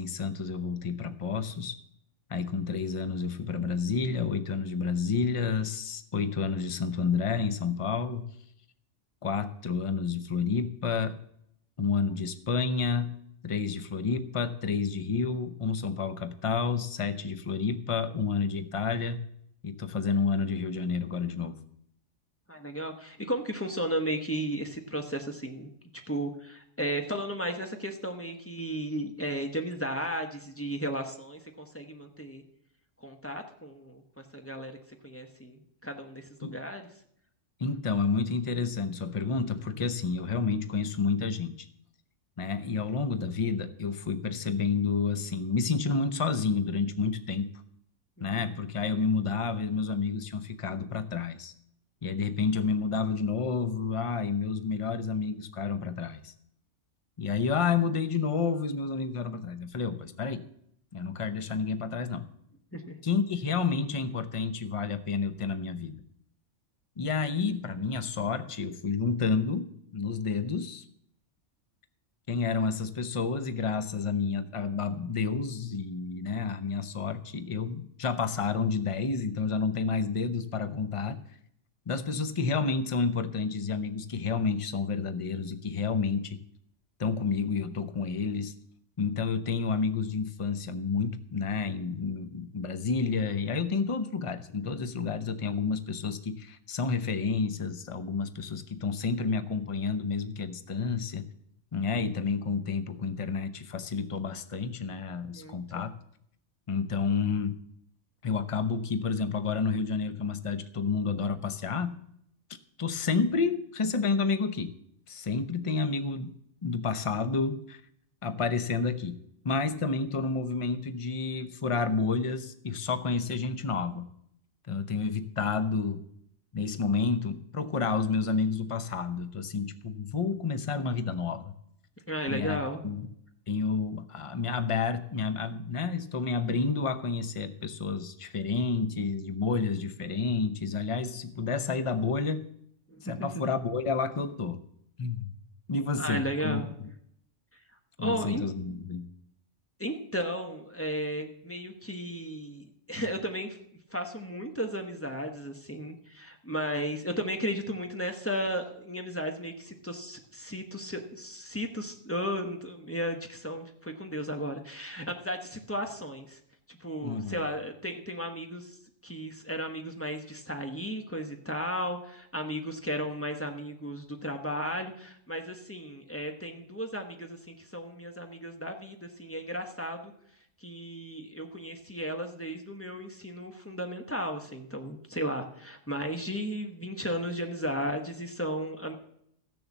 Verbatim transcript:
Em Santos eu voltei para Poços. Aí com três anos eu fui para Brasília, oito anos de Brasília, oito anos de Santo André, em São Paulo, quatro anos de Floripa, um ano de Espanha, três de Floripa, três de Rio, um São Paulo capital, sete de Floripa, um ano de Itália e tô fazendo um ano de Rio de Janeiro agora de novo. Ah, legal. E como que funciona meio que esse processo assim? Tipo, é, falando mais nessa questão meio que é, de amizades, de relações, você consegue manter contato com, com essa galera que você conhece em cada um desses lugares? Então, é muito interessante sua pergunta, porque assim, eu realmente conheço muita gente, né? E ao longo da vida eu fui percebendo assim, me sentindo muito sozinho durante muito tempo, né? Porque aí eu me mudava e meus amigos tinham ficado para trás. E aí de repente eu me mudava de novo, ah, e meus melhores amigos ficaram para trás. E aí, ah, eu mudei de novo e os meus amigos ficaram para trás. Eu falei, opa, espera aí, eu não quero deixar ninguém para trás não. Quem que realmente é importante e vale a pena eu ter na minha vida? E aí, para minha sorte, eu fui juntando nos dedos quem eram essas pessoas e graças a minha a, a Deus e, né, a minha sorte, eu já passaram de dez, então já não tem mais dedos para contar das pessoas que realmente são importantes e amigos que realmente são verdadeiros e que realmente estão comigo e eu tô com eles. Então eu tenho amigos de infância muito, né, em, em Brasília, e aí eu tenho em todos os lugares. Em todos esses lugares eu tenho algumas pessoas que são referências, algumas pessoas que estão sempre me acompanhando, mesmo que à distância, né? E também com o tempo, com a internet, facilitou bastante, né, esse contato. Então, eu acabo que, por exemplo, agora no Rio de Janeiro, que é uma cidade que todo mundo adora passear, tô sempre recebendo amigo aqui. Sempre tem amigo do passado aparecendo aqui. Mas também tô no movimento de furar bolhas e só conhecer gente nova. Então, eu tenho evitado, nesse momento, procurar os meus amigos do passado. Eu tô assim, tipo, vou começar uma vida nova. Ah, E legal. aí, tenho ah, me aberto, me, a- né? Estou me abrindo a conhecer pessoas diferentes, de bolhas diferentes. Aliás, se puder sair da bolha, se é para furar a bolha, é lá que eu tô. E Ah, você? Como, legal. como que Oh, são teus amigos aí? então, é, meio que eu também faço muitas amizades, assim, mas eu também acredito muito nessa, em amizades meio que cito, cito, cito, oh, minha dicção foi com Deus agora. Amizades de situações. Tipo, sei Uhum. lá, tem, tenho amigos que eram amigos mais de sair, coisa e tal, amigos que eram mais amigos do trabalho. Mas assim, é, tem duas amigas assim que são minhas amigas da vida, assim, e é engraçado que eu conheci elas desde o meu ensino fundamental, assim, então, sei lá, mais de vinte anos de amizades e são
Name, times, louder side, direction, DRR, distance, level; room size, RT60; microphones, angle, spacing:
voice 1, 0.0-1.8 2.3-8.3 9.2-11.2 11.8-13.2 13.4-19.2 19.6-21.6 36.4-36.5 37.6-41.5 42.4-47.5 48.2-51.5 52.0-56.3 57.2-60.4 60.9-62.2 63.0-66.0 67.0-70.8 72.3-81.2 81.9-86.4 87.0-88.5 89.0-101.3 101.7-105.9 106.7-107.6 108.2-111.9 112.8-114.7 115.1-116.3 116.6-117.8 118.2-119.2 119.4-124.1 124.7-126.0 126.5-131.5 132.3-133.1 133.5-142.4 143.1-144.6 145.0-145.3 145.7-146.7 148.0-149.1 167.0-167.4, left 5 dB, 35° left, 11 dB, 0.6 m, -30 dB
voice 2, 22.5-25.7 26.1-32.4 33.0-34.7 35.0-36.9 48.2-48.6 62.7-63.0 105.3-105.6 132.1-132.8 142.9-143.3 146.0-146.7 148.0-148.4 149.8-153.6 153.9-166.4 166.7-168.8 169.0-180.1 180.6-189.0, equal, 10° left, 4 dB, 1.1 m, -34 dB
14.0 x 6.7 x 7.2 m, 0.72 s
omnidirectional pair, 1.3 m